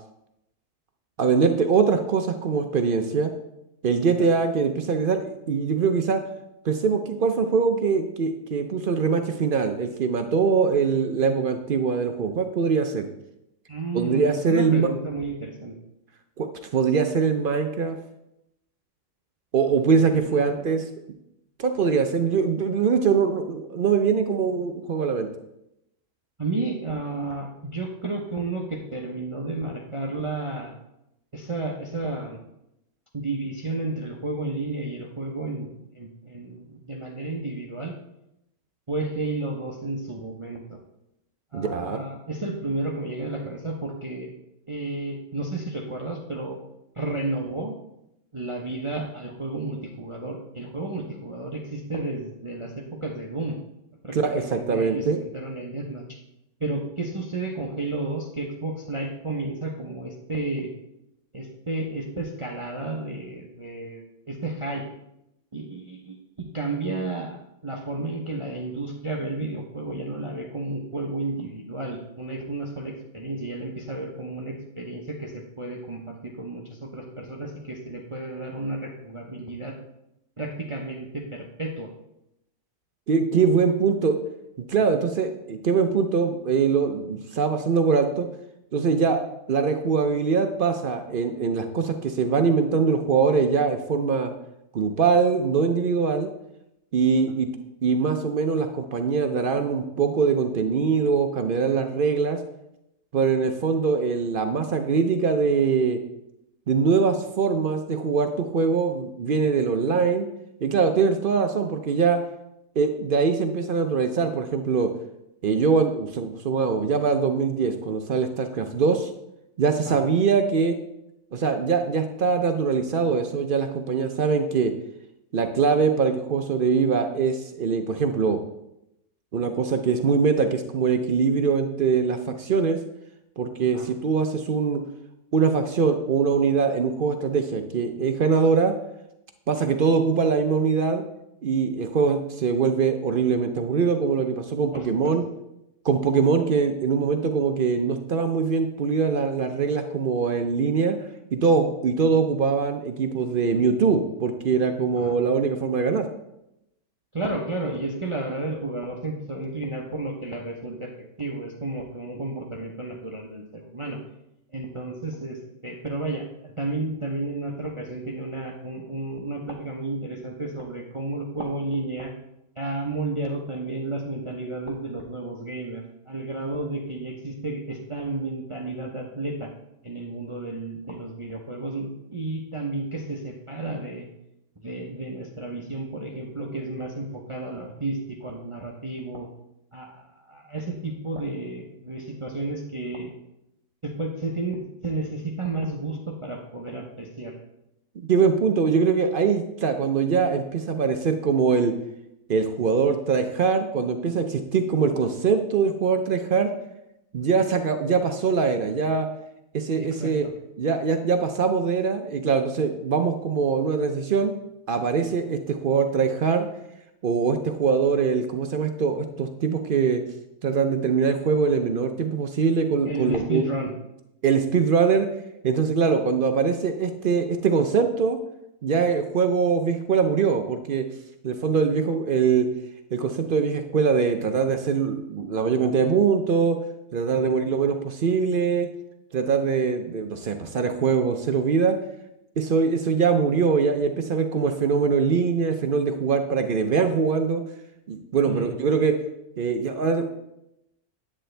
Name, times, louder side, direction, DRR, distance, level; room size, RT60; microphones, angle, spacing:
voice 1, 1.2-3.3 3.8-6.2 6.6-13.1 13.9-14.9 16.4-18.0 19.5-20.8 21.6-25.3 41.5-42.0 54.1-55.2 83.1-84.2 84.6-88.3 88.7-89.2 89.5-94.3 94.7-96.3 96.9-97.5 97.8-102.4 103.1-106.0 106.7-110.3 110.6-112.2 112.8-114.9 115.4-119.1 119.6-120.8 121.3-124.7 125.3-128.4 129.3-132.8 133.4-134.8 135.3-138.7 139.5-141.0 141.4-145.2 145.8-151.0 151.3-156.1 198.0-201.7 202.3-206.5 207.1-209.1 209.5-210.3 210.6-214.3 214.7-216.4 217.0-220.0 220.4-223.5 224.2-225.1 225.4-228.2 228.6-230.9 231.2-232.5 232.9-236.6 236.9-238.7 239.1-241.8 242.4-247.4 247.9-248.9 249.4-250.2, right 5 dB, 60° right, 7 dB, 0.5 m, -22 dB
voice 2, 13.7-15.7 20.0-20.8 26.4-30.7 31.3-32.4 33.1-37.9 38.9-40.8 41.5-44.3 44.7-46.6 47.0-47.7 48.3-53.6 54.0-56.0 56.6-60.7 61.3-64.8 65.5-79.7 80.4-81.9 119.9-120.0 133.7-133.9 144.7-145.1 154.9-155.1 157.1-160.9 161.2-164.0 164.5-172.1 172.6-179.5 179.8-184.0 184.6-189.3 189.7-193.1 193.8-197.4 209.8-210.1 222.8-223.7 237.1-237.4 248.2-248.5, right 2 dB, 25° right, 0 dB, 0.7 m, -32 dB
10.0 x 8.6 x 3.3 m, 0.85 s
omnidirectional pair, 1.6 m